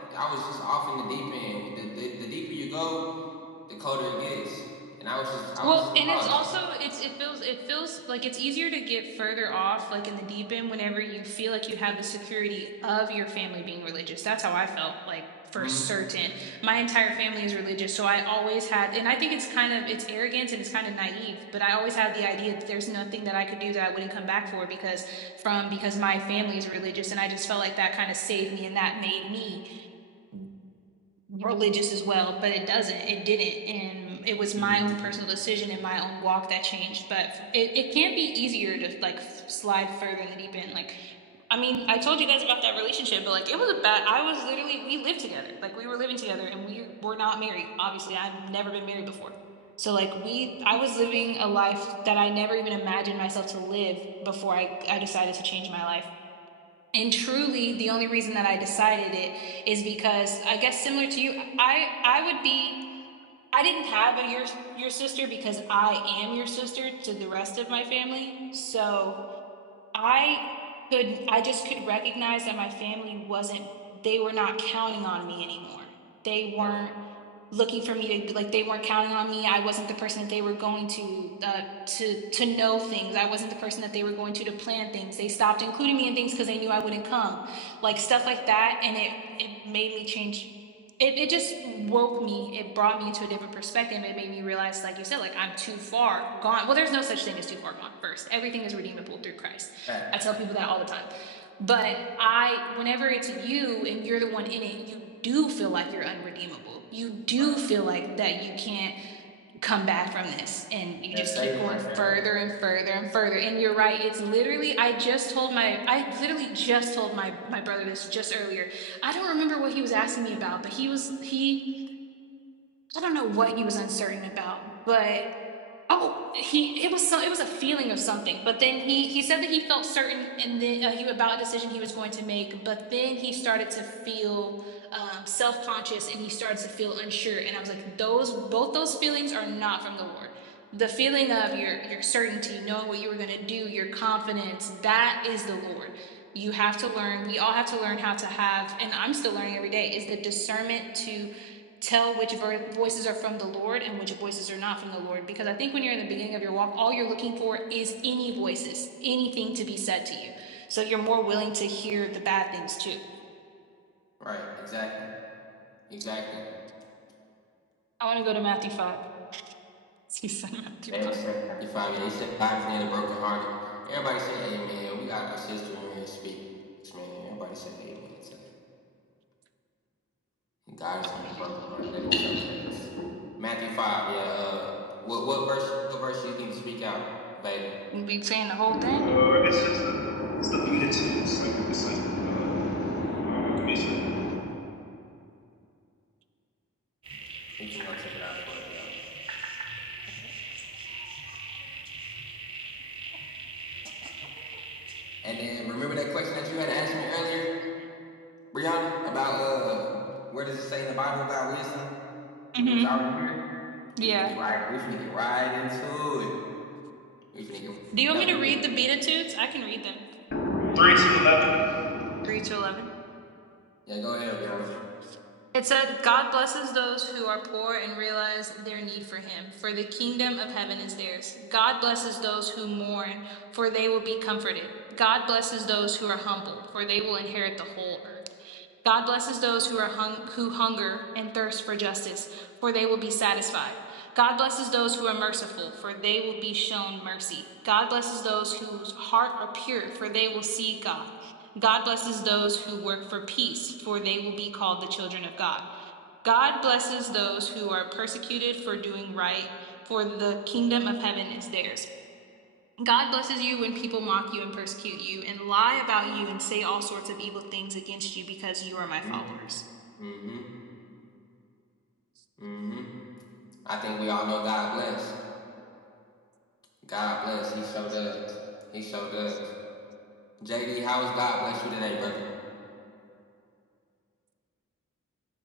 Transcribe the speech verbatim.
I was just off in the deep end. The, the, the deeper you go, the colder it gets. And I was just I well, was and it's also it's it feels it feels like it's easier to get further off, like in the deep end, whenever you feel like you have the security of your family being religious. That's how I felt, like for mm-hmm. certain. My entire family is religious, so I always had, and I think it's kind of it's arrogant and it's kind of naive, but I always had the idea that there's nothing that I could do that I wouldn't come back for because from because my family is religious, and I just felt like that kind of saved me, and that made me religious as well. But it doesn't. It didn't, and it was my own personal decision and my own walk that changed. But it, it can't be easier to like slide further in the deep end. Like, I mean, I told you guys about that relationship, but like it was a bad, I was literally, we lived together. Like we were living together and we were not married. Obviously, I've never been married before. So like we, I was living a life that I never even imagined myself to live before I, I decided to change my life. And truly, the only reason that I decided it is because, I guess similar to you, I, I would be, I didn't have a your your sister because I am your sister to the rest of my family. So I could I just could recognize that my family wasn't, they were not counting on me anymore. They weren't looking for me to, like they weren't counting on me. I wasn't the person that they were going to uh, to to know things. I wasn't the person that they were going to to plan things. They stopped including me in things because they knew I wouldn't come. Like stuff like that, and it, it made me change. It, it just woke me, it brought me into a different perspective. It made me realize, like you said, like I'm too far gone. Well, there's no such thing as too far gone first. Everything is redeemable through Christ. I tell people that all the time. But I, whenever it's you and you're the one in it, you do feel like you're unredeemable. You do feel like that you can't come back from this, and you just keep going further and further and further. And you're right, it's literally, I just told my, I literally just told my, my brother this just earlier. I don't remember what he was asking me about, but he was, he, I don't know what he was uncertain about, but, oh, he, it was so, it was a feeling of something. But then he, he said that he felt certain and then uh, he, about a decision he was going to make, but then he started to feel um, self-conscious and he started to feel unsure. And I was like, those, both those feelings are not from the Lord. The feeling of your, your certainty, knowing what you were going to do, your confidence, that is the Lord. You have to learn, we all have to learn how to have, and I'm still learning every day, is the discernment to tell which voices are from the Lord and which voices are not from the Lord. Because I think when you're in the beginning of your walk, all you're looking for is any voices, anything to be said to you. So you're more willing to hear the bad things too. Right, exactly. Exactly. I want to go to Matthew five. He said Matthew five. Matthew five, yeah, he said, God is near the brokenhearted. Everybody say amen. We got our sister in here to speak. Man, everybody say amen. God is near the brokenhearted. Matthew five, yeah. Uh, what, what verse What verse do you think to speak out, baby? You be saying the whole thing? Uh, it's just the, it's the Beatitudes. Like, it's like, uh, let me see. And then remember that question that you had asked me earlier, Brianna, about uh, where does it say in the Bible about wisdom? Mm-hmm. Our yeah. Right, we can get right into it. We can get, Do you want me to read the Beatitudes? I can read them. Three to eleven. Three to eleven. Yeah, go ahead, Brianna. It said, God blesses those who are poor and realize their need for him, for the kingdom of heaven is theirs. God blesses those who mourn, for they will be comforted. God blesses those who are humble, for they will inherit the whole earth. God blesses those who are hung- who hunger and thirst for justice, for they will be satisfied. God blesses those who are merciful, for they will be shown mercy. God blesses those whose heart are pure, for they will see God. God blesses those who work for peace, for they will be called the children of God. God blesses those who are persecuted for doing right, for the kingdom of heaven is theirs. God blesses you when people mock you and persecute you and lie about you and say all sorts of evil things against you because you are my followers. Mm-hmm. Mm-hmm. I think we all know God bless. God bless. He so does. He so does. J D, how is God bless you today, brother?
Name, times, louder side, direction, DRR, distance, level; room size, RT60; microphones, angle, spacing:
voice 1, 0.1-3.0 3.7-4.7 5.0-6.3 15.6-15.9 34.6-34.9 76.6-76.7 99.9-100.1 107.4-107.5 111.1-112.0 164.2-165.1 165.9-166.4 170.9-176.4 176.8-178.5 180.7-182.8 183.4-184.7 185.0-187.0 187.4-187.8 197.6-198.9 205.2-207.5 208.5-209.9 210.3-211.9 212.6-213.4 214.0-216.3 217.3-217.8 218.1-218.5 223.9-224.7 232.6-232.7 266.1-266.2 269.0-269.2 270.0-270.5 272.4-272.9 273.6-275.1 276.9-278.4 278.7-279.5 280.4-282.2, left 1 dB, 20° left, -1 dB, 0.8 m, -32 dB
voice 2, 5.6-15.2 15.5-29.9 30.3-30.5 31.3-41.2 41.5-49.3 49.8-56.1 56.9-62.8 63.5-69.1 69.9-70.4 70.9-75.9 76.2-76.9 77.5-90.5 91.0-109.2 109.6-121.6 122.9-125.3 125.9-163.0 168.0-169.0 169.3-169.4 170.2-170.9 187.9-189.1 212.5-212.9 214.0-214.4 217.9-220.0 222.3-222.9 225.5-255.9 256.2-261.9 262.8-269.6, right 7 dB, 90° right, 10 dB, 0.4 m, -28 dB
voice 3, 181.8-183.0 188.7-194.4 220.3-222.4, left 2 dB, 50° left, 0 dB, 1.0 m, -25 dB
sound 1, 197.0-205.5, right 3 dB, 25° right, 0.4 m, -40 dB
11.0 x 3.8 x 4.5 m, 2.6 s
head